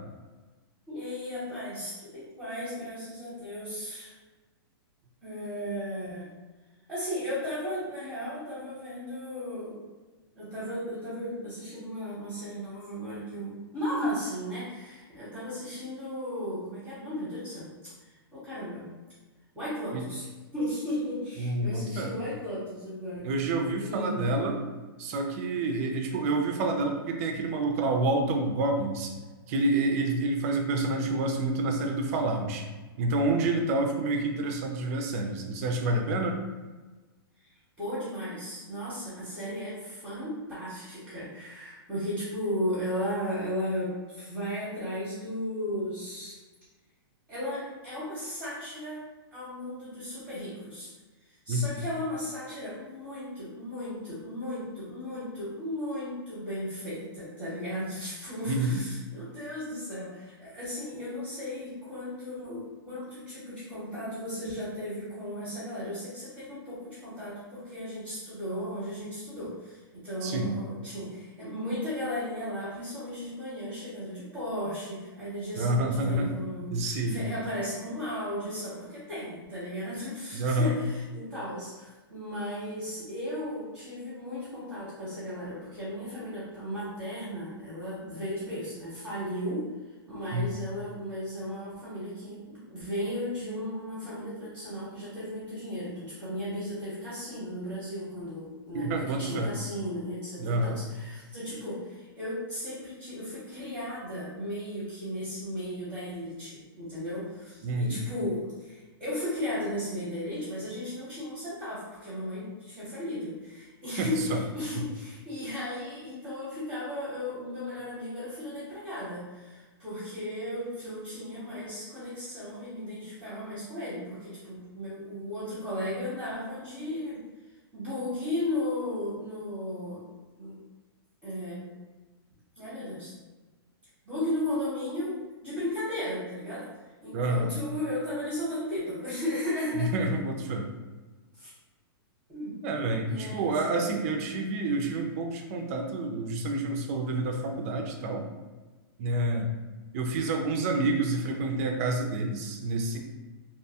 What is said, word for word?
E aí, rapaz, tudo em paz, graças a Deus. É, Assim, eu tava, na real, eu tava vendo. Eu tava, eu tava assistindo uma, uma série nova agora que eu. Nova assim, né? Eu tava assistindo. Como é que é? Oh, meu Deus do céu. Oh, caramba. White Lotus. Eu Hum, boto assisti fé. White Lotus agora. Eu já ouvi falar dela, só que, e- e, tipo, eu ouvi falar dela porque tem aquele maluco lá, o Walton Goggins, que ele, ele, ele faz um personagem que eu gosto muito na série do Fallout. Então, onde ele tá, eu fico meio que interessado de ver a série. Você acha que vale a pena? Pô, demais. Nossa, a série é fantástica. Porque, tipo, ela, ela vai atrás dos. Ela é uma sátira ao mundo dos super ricos. Só que ela é uma sátira muito, muito, muito, muito, muito bem feita, tá ligado? Tipo, Uhum. meu Deus do céu. Assim, eu não sei quanto, quanto tipo de contato você já teve com essa galera. Eu sei que você teve um pouco de contato porque a gente estudou onde a gente estudou. Sim. Então, tinha é muita galerinha lá, principalmente de manhã, chegando de Porsche. Aí no dia seguinte vem com Sim. reaparece com um áudio só porque tem, tá ligado? Aham. E tal. Mas eu tive muito contato com essa galera, porque a minha família materna, ela veio de berço, né? Faliu, mas ela, mas é uma família que veio de uma família tradicional que já teve muito dinheiro. Então, tipo, a minha bisa teve cassino no Brasil, quando, na época que Boto tinha fé. cassino, etc e tal. Aham. Então, tipo, eu sempre tive, eu fui criada meio que nesse meio da elite, entendeu? E Uhum. tipo, eu fui criada nesse meio da elite, mas a gente não tinha um centavo, porque a mamãe tinha falido. Só. E, aí, então eu ficava, eu- o meu melhor amigo era o filho da empregada, porque eu, eu tinha mais conexão e me identificava mais com ele, porque, tipo, meu- o outro colega andava de buggy no, no, é, ai meu Deus, bug no condomínio de brincadeira, tá ligado? Enquanto Aham. eu tava ali soltando pipa. Boto fé. É, velho. Tipo, a- Mas, assim, eu tive, eu tive um pouco de contato, justamente como você falou, devido à faculdade e tal, né? Eu fiz alguns amigos e frequentei a casa deles nesse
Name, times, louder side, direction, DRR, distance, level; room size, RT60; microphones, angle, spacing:
voice 1, 0.9-4.2 5.2-6.3 6.9-9.8 10.3-17.7 18.0-18.8 19.5-20.3 20.5-23.3 23.8-24.4 37.4-37.5 37.8-46.4 47.3-49.0 49.3-50.9 51.2-89.6 90.1-127.2 127.7-130.1 130.4-130.5 131.2-131.7 132.6-133.1 134.0-135.1 135.4-136.7 137.0-139.9 141.4-141.5 142.3-142.5 143.0-144.1, left 1 dB, 10° right, -10 dB, 0.8 m, -35 dB
voice 2, 21.4-22.1 23.2-24.6 25.0-29.1 29.5-32.7 33.0-36.4 51.5-51.7 58.5-58.8 70.2-70.6 75.6-76.4 76.7-77.2 80.3-80.7 90.3-90.5 98.7-99.5 100.4-100.8 107.6-108.0 114.0-114.4 137.1-137.5 139.8-140.7 142.6-148.3 149.0-149.5 149.9-153.0, right 2 dB, 40° right, 3 dB, 0.4 m, -28 dB
2.6 x 2.2 x 2.7 m, 1.2 s
hypercardioid pair, 155°, 13 cm